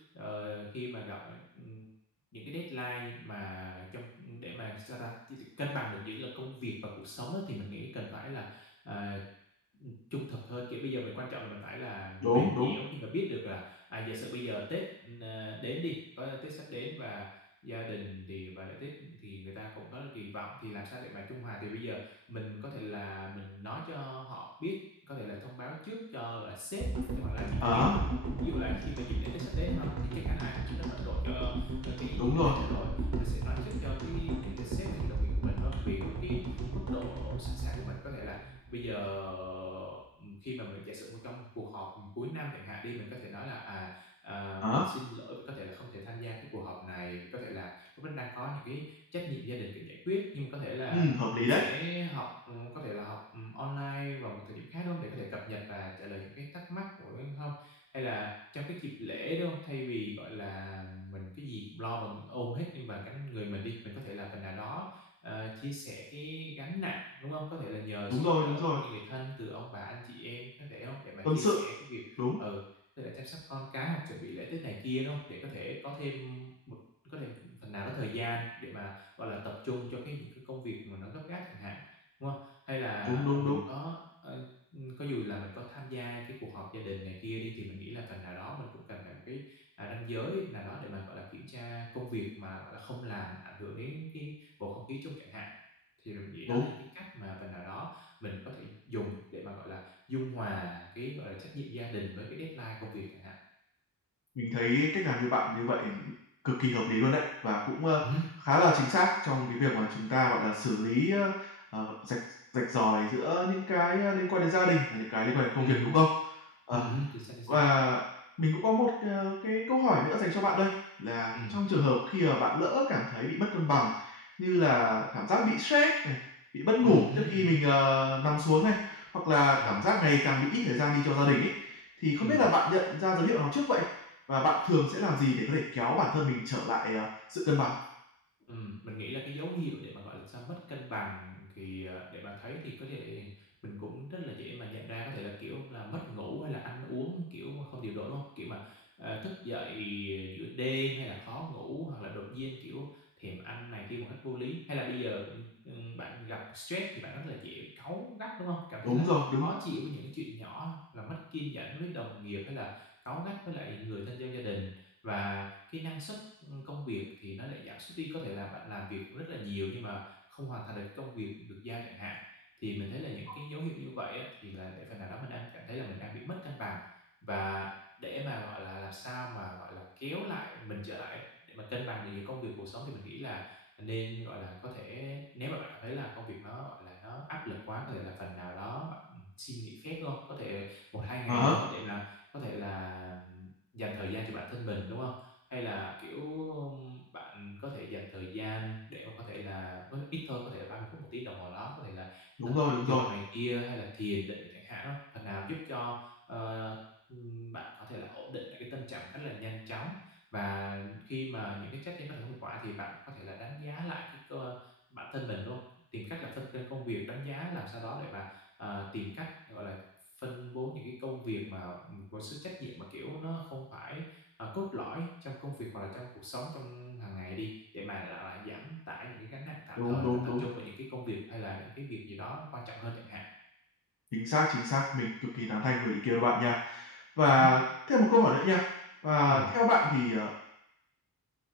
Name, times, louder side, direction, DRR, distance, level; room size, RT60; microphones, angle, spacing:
voice 1, 0.0-1.9 2.3-9.2 9.8-17.3 17.6-26.9 27.1-28.0 28.3-36.5 36.9-51.1 51.4-72.6 73.0-76.8 77.0-81.8 82.2-84.5 84.7-95.5 96.0-103.3 108.0-108.3 115.5-116.0 116.7-117.6 121.3-121.6 126.8-127.6 129.6-129.8 132.2-132.4 138.5-159.0 159.4-166.1 166.4-172.2 172.6-176.8 177.2-177.7 178.0-181.2 181.5-202.3 202.6-206.8 207.1-214.5 214.9-215.6 215.9-219.8 220.2-227.5 227.7-230.1 230.4-233.2 237.3-237.5 239.3-239.5, left 1 dB, 45° left, -4 dB, 1.3 m, -40 dB
voice 2, 12.2-12.7 27.6-27.9 32.2-32.5 44.6-44.9 50.9-51.6 68.1-68.8 71.2-71.6 72.2-72.4 83.1-83.6 96.5-96.7 104.4-106.1 106.4-108.0 108.5-112.2 112.5-116.1 116.7-116.8 117.5-118.0 118.4-126.2 126.5-133.9 134.3-137.8 158.8-159.5 191.3-191.6 202.4-203.0 229.8-230.4 234.1-237.6 237.9-238.7 239.0-240.4, left 3 dB, 85° left, -2 dB, 0.7 m, -28 dB
sound 1, 26.8-39.1, right 2 dB, 65° right, 0.9 m, -35 dB
4.8 x 3.9 x 2.5 m, 0.73 s
wide cardioid pair, 65°, 38 cm